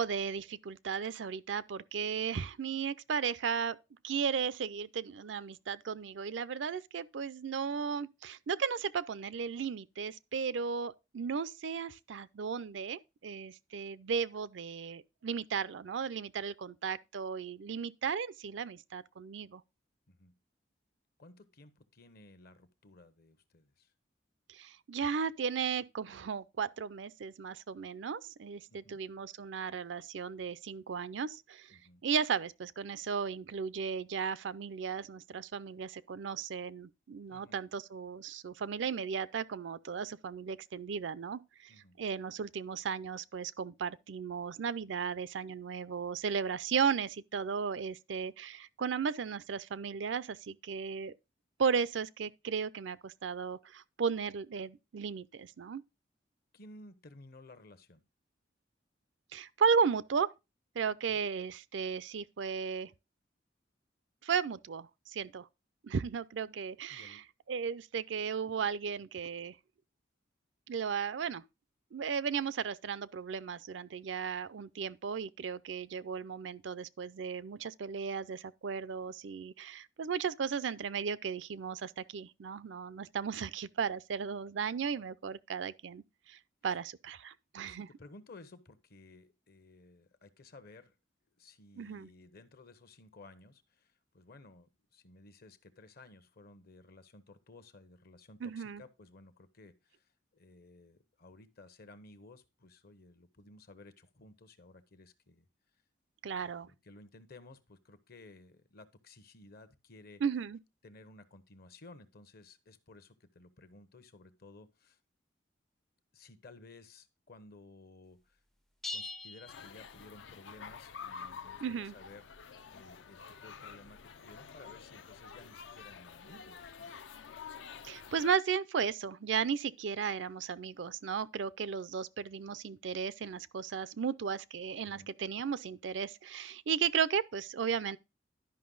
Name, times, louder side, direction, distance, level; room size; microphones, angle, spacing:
voice 1, 0.0-3.8 4.0-19.6 24.5-41.7 42.0-51.1 51.6-55.8 59.3-60.3 60.8-62.9 64.2-65.5 65.8-69.6 70.7-71.4 71.9-87.9 91.8-92.1 98.4-98.8 106.2-106.7 110.2-110.6 121.6-121.9 127.8-138.0, right 6 dB, 75° right, 0.4 m, -35 dB
voice 2, 21.2-23.9 28.7-29.0 31.7-32.0 37.3-37.6 41.7-42.0 56.5-58.0 61.1-61.2 66.9-67.2 87.7-90.9 91.4-100.0 100.3-105.4 106.4-110.2 110.8-115.0 116.1-118.4 118.9-122.4 122.7-126.9 134.8-135.1, left 2 dB, 55° left, 0.9 m, -56 dB
sound 1, 118.8-120.4, left 2 dB, ahead, 0.4 m, -43 dB
sound 2, 119.5-128.3, left 6 dB, 80° left, 0.5 m, -48 dB
11.5 x 5.4 x 3.8 m
head